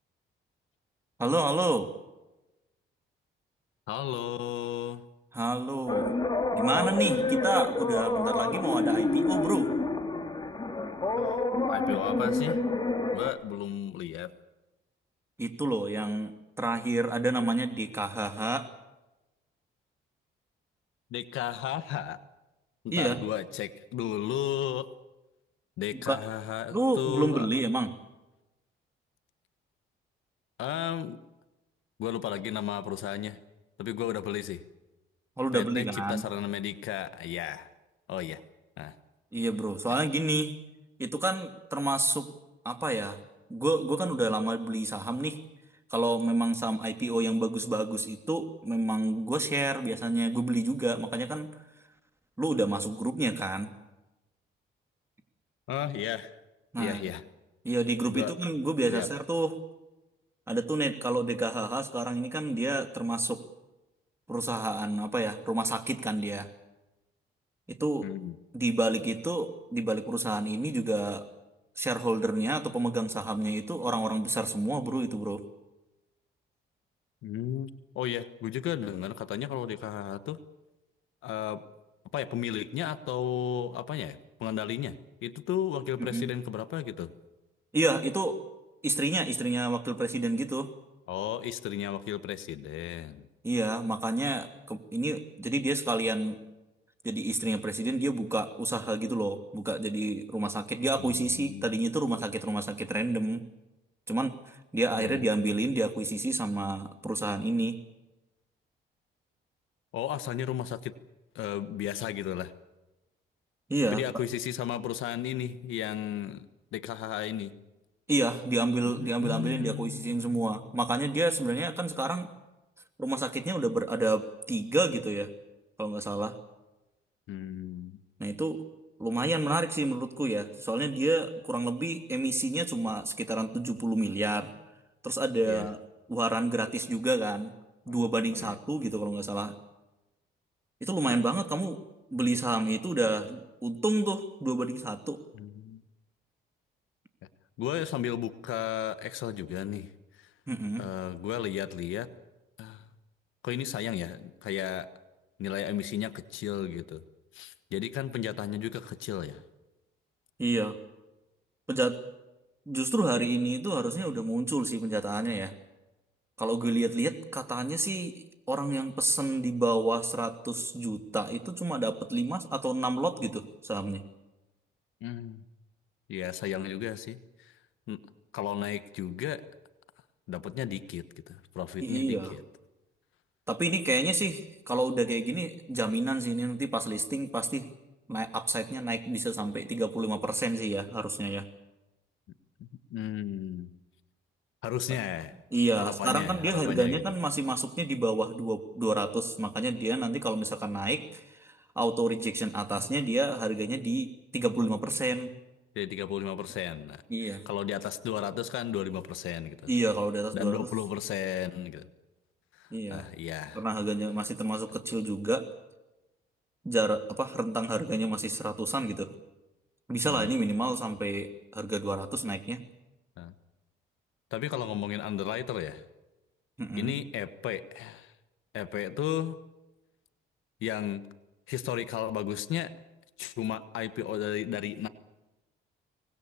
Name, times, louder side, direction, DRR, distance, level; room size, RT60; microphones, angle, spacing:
voice 1, 1.2-1.9 5.3-6.1 6.5-9.7 15.4-16.3 16.6-18.7 22.9-23.2 26.1-26.2 26.7-27.9 35.4-36.2 39.3-40.5 41.0-42.3 42.6-43.2 43.5-45.4 45.9-51.5 52.4-53.7 56.7-57.0 57.6-59.5 60.5-63.4 64.3-66.5 67.7-68.1 68.5-71.2 71.8-75.4 86.1-86.2 87.7-88.4 88.8-90.7 93.4-96.4 97.0-103.4 104.1-107.7 113.7-114.0 118.1-122.3 123.0-125.3 125.8-126.4 128.2-128.6 129.0-134.5 135.0-135.8 136.1-137.5 137.9-139.5 140.8-141.8 142.1-145.2 150.5-150.8 160.4-160.8 161.7-162.0 162.7-165.5 166.4-168.1 168.5-174.0 181.8-182.3 183.5-187.7 188.1-191.4 195.5-205.3 207.1-207.4 209.7-210.7 212.7-213.1 213.5-215.5 216.6-219.1 219.9-222.6 226.6-226.9, right 2 dB, 10° right, 7 dB, 2.9 m, -29 dB
voice 2, 3.9-5.0 11.2-12.6 13.1-14.3 21.1-22.2 22.8-24.9 25.8-27.5 30.6-31.2 32.0-33.4 33.8-34.6 35.5-37.7 38.1-38.4 38.8-38.9 55.7-56.3 56.8-57.2 58.1-58.3 58.9-59.1 68.0-68.3 77.2-77.7 77.9-80.4 81.2-81.6 82.1-85.0 85.2-87.1 91.1-93.2 101.0-101.7 104.9-105.5 109.9-110.9 111.3-112.5 113.8-116.5 116.7-117.5 118.8-120.7 127.3-128.0 135.4-135.7 137.9-138.0 138.3-138.5 145.3-145.8 147.6-149.9 150.2-150.3 150.8-152.1 152.6-152.8 153.4-154.9 155.4-157.0 157.3-159.4 175.0-175.4 176.1-177.5 177.9-178.0 178.3-179.4 180.3-182.4 192.6-193.7 194.6-195.4 195.8-197.0 205.7-209.7 210.3-211.9 212.6-213.6 220.1-220.3 223.2-223.3 224.3-225.8 226.8-228.1 228.5-229.4 230.6-231.0 231.5-232.7 233.2-234.9, left 11 dB, 85° left, 13 dB, 1.4 m, -34 dB
sound 1, 5.9-13.3, left 2 dB, 25° left, 3.1 m, -28 dB
25.0 x 20.0 x 8.4 m, 1.0 s
cardioid pair, 90°, 20 cm